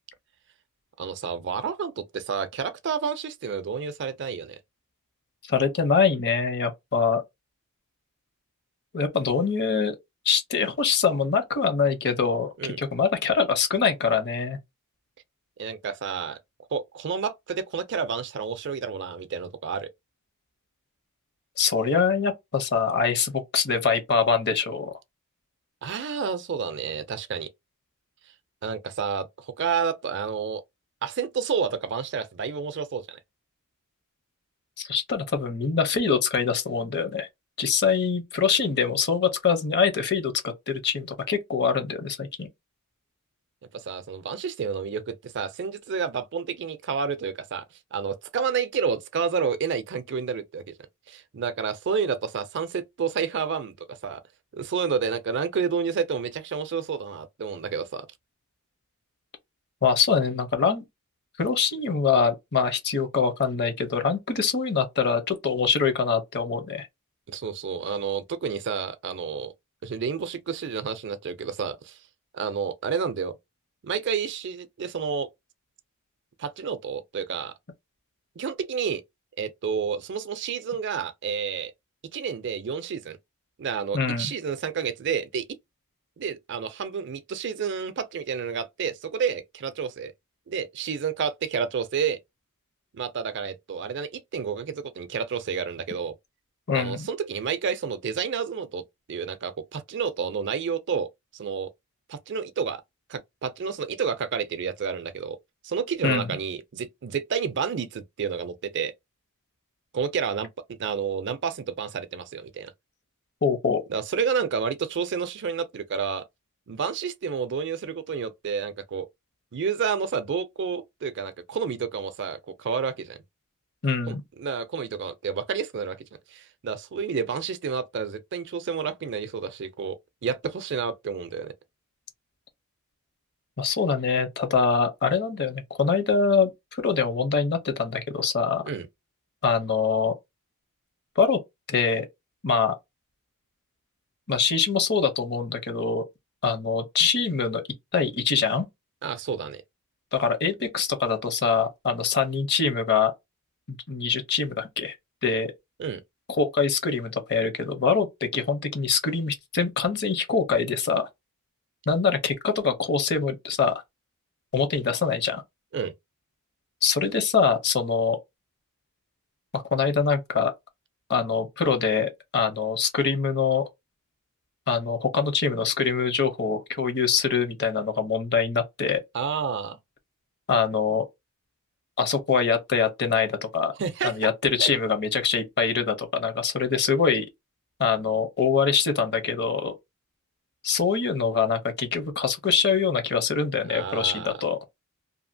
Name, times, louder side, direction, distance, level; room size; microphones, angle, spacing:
voice 1, 1.0-4.6 12.6-12.8 15.6-16.4 16.7-19.9 25.8-27.5 28.6-29.3 29.6-30.6 31.0-33.2 43.7-47.6 47.9-50.6 51.1-54.2 54.5-58.1 67.3-69.5 69.8-72.0 72.3-73.4 73.8-75.3 76.4-77.5 78.4-79.0 79.4-81.7 82.1-83.2 83.6-85.4 86.2-90.1 90.5-92.2 92.9-96.2 96.7-101.7 102.1-102.8 103.1-105.4 105.6-108.9 109.9-110.5 110.8-112.7 113.9-116.2 116.7-119.1 119.5-123.2 124.1-126.0 126.3-131.5 138.6-138.9 149.0-149.6 155.8-156.0 165.7-165.9 179.1-179.8 183.8-184.3 184.6-184.7 193.7-194.4, right 6 dB, 55° right, 0.4 m, -30 dB
voice 2, 5.5-7.2 8.9-10.0 10.2-14.6 21.6-24.9 34.8-37.3 37.6-42.5 59.8-60.8 61.4-66.9 83.9-84.3 96.7-97.1 106.0-106.3 113.4-113.8 123.8-124.2 133.6-138.6 139.4-140.1 141.2-141.4 141.7-142.1 142.4-142.7 144.3-146.1 146.4-147.6 147.9-148.7 150.1-153.1 153.7-154.9 155.2-155.5 156.3-161.1 161.9-163.7 164.5-165.4 166.8-168.2 169.5-170.5 171.1-173.6 174.7-179.0 180.5-181.0 182.0-183.7 184.0-187.3 187.8-189.7 190.6-194.6, left 5 dB, 50° left, 0.8 m, -24 dB
2.7 x 2.4 x 2.6 m
head